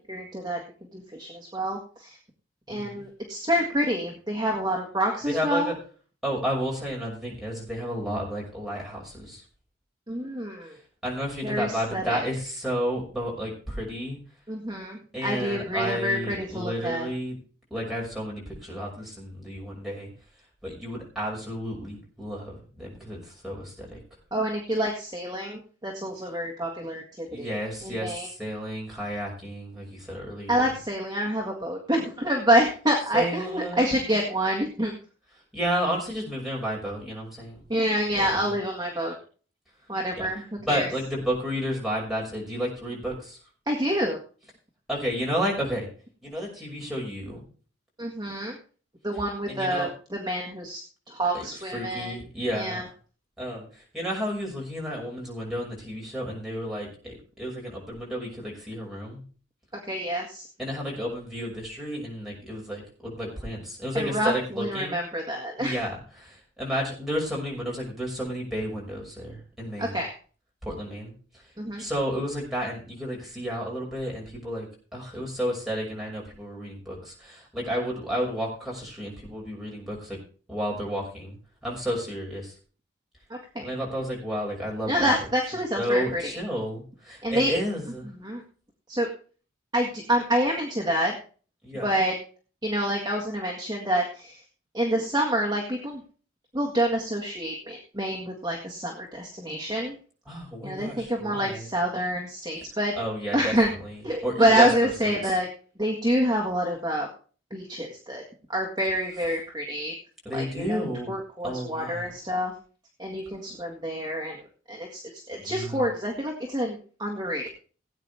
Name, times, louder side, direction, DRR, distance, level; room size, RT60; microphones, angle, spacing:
voice 1, 0.1-0.6 0.9-2.2 2.7-5.7 10.1-10.8 11.4-12.3 14.5-17.1 24.3-28.3 30.5-34.9 37.7-39.1 39.9-40.9 43.7-44.2 48.0-48.6 49.0-52.2 52.5-52.8 59.9-60.5 63.9-65.8 69.8-70.1 71.6-71.8 83.6-83.7 84.9-86.3 87.2-87.5 88.2-88.4 88.9-89.1 89.7-91.1 91.8-92.1 92.6-94.4 94.7-96.0 96.5-99.9 100.6-102.9 103.3-103.7 104.0-105.5 105.8-107.1 107.5-108.2 108.5-109.9 110.3-112.5 113.0-117.5, equal, 20° right, -1 dB, 1.8 m, -27 dB
voice 2, 2.7-3.0 5.2-5.8 6.2-9.4 11.0-14.2 15.1-17.4 17.7-20.1 20.6-24.0 27.3-30.8 33.1-34.2 35.5-37.7 38.1-38.5 40.2-40.3 40.6-43.4 44.9-45.9 46.2-47.4 49.1-49.9 51.3-52.9 53.4-59.2 60.6-65.0 65.6-70.0 70.6-71.1 71.8-80.2 80.5-81.4 81.6-82.5 83.6-85.3 85.8-88.1 91.6-92.0 100.3-101.7 102.9-105.4 109.1-109.2 110.2-111.1 111.4-112.1 115.3-115.9, equal, ahead, -4 dB, 6.0 m, -32 dB
18.5 x 9.0 x 3.5 m, 0.40 s
head